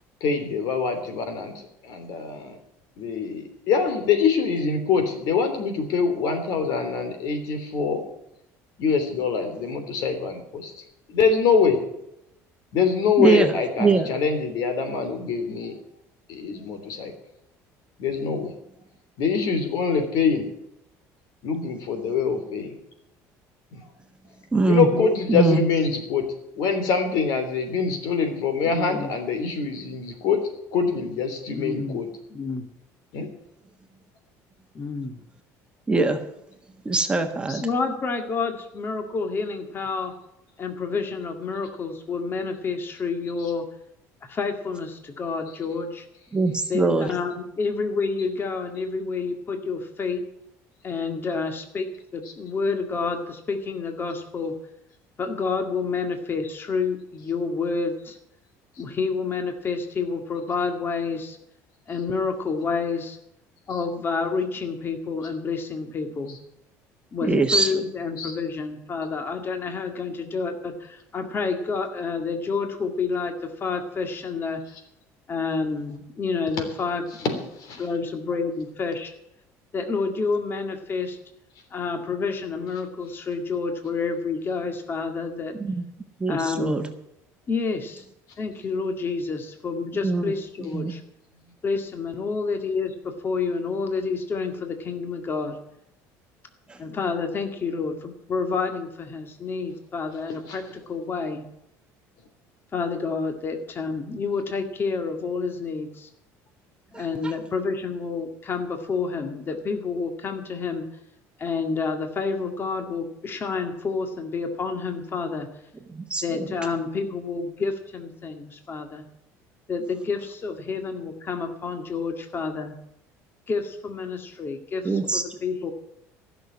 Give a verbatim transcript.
and uh, the yeah the issue is in court. They want me to pay one thousand eighty-four U S dollars the motorcycle and cost. There's no way. There's no way yeah. I can yeah. challenge the other man who gave me his motorcycle. There's no way. The issue is only paying, looking for the way of paying. Mm. You know, court just mm. remains court. When something has been stolen from your hand and the issue is in the court, court will just remain court. Mm. Hmm? Mm. Yeah, it's so hard. So I pray God's miracle, healing power, and provision of miracles will manifest through your faithfulness to God, George. Yes, that, Lord. Um, everywhere you go and everywhere you put your feet and uh, speak the word of God, the speaking the gospel, but God will manifest through your words. He will manifest, he will provide ways and miracle ways of uh, reaching people and blessing people with yes. food and provision, Father. I don't know how I'm going to do it, but I pray God uh, that George will be like the five fish and the, um, you know, the five loaves of bread and fish. That, Lord, you will manifest uh, provision and miracles through George wherever he goes, Father. That yes, um, Lord. Yes, thank you, Lord Jesus, for just mm. bless George. Bless him and all that he is before you and all that he's doing for the kingdom of God. And Father, thank you, Lord, for providing for his needs, Father, in a practical way. Father God, that um, you will take care of all his needs and that provision will come before him, that people will come to him and uh, the favour of God will shine forth and be upon him, Father, that um, people will gift him things, Father, that the gifts of heaven will come upon George, Father, gifts for ministry, gifts yes. for the people,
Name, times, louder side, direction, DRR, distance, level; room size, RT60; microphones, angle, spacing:
voice 1, 0.2-2.6 3.0-8.0 8.8-11.8 12.7-15.8 16.3-17.1 18.0-18.5 19.2-20.5 21.4-22.8 23.7-23.8 24.7-32.1 33.1-33.3 37.5-37.6 43.4-43.5 45.5-45.7 48.2-48.3 52.2-52.3 58.8-58.9 63.7-63.9 66.3-66.4 68.2-68.3 74.7-74.8 77.1-78.0 90.9-91.0 100.3-100.8, left 5 dB, 65° left, 7 dB, 3.3 m, -25 dB
voice 2, 13.8-14.1 24.5-24.9 25.3-25.6 35.9-36.2 36.8-37.6 46.3-47.1 67.2-67.8 85.6-85.8 86.2-86.8 90.0-90.3 90.7-90.9 96.7-96.8 106.9-107.3 115.9-116.4 124.8-125.2, right 3 dB, 15° right, 5 dB, 1.4 m, -22 dB
voice 3, 24.9-25.3 28.6-29.1 31.5-32.0 32.3-32.6 34.8-35.2 37.6-40.1 40.6-43.6 44.3-46.1 46.7-50.2 50.8-54.5 55.2-58.2 58.8-61.4 61.9-63.2 63.7-66.4 67.1-74.6 75.3-77.0 77.8-79.1 79.7-81.2 81.7-85.5 86.3-86.9 87.5-88.0 88.4-91.0 91.6-92.9 93.2-95.6 96.8-101.4 102.7-106.1 106.9-110.9 111.4-115.5 116.2-119.0 119.7-122.7 123.5-125.7, left 4 dB, 30° left, 6 dB, 2.0 m, -29 dB
15.5 x 6.7 x 9.5 m, 0.81 s
cardioid pair, 115°, 7 cm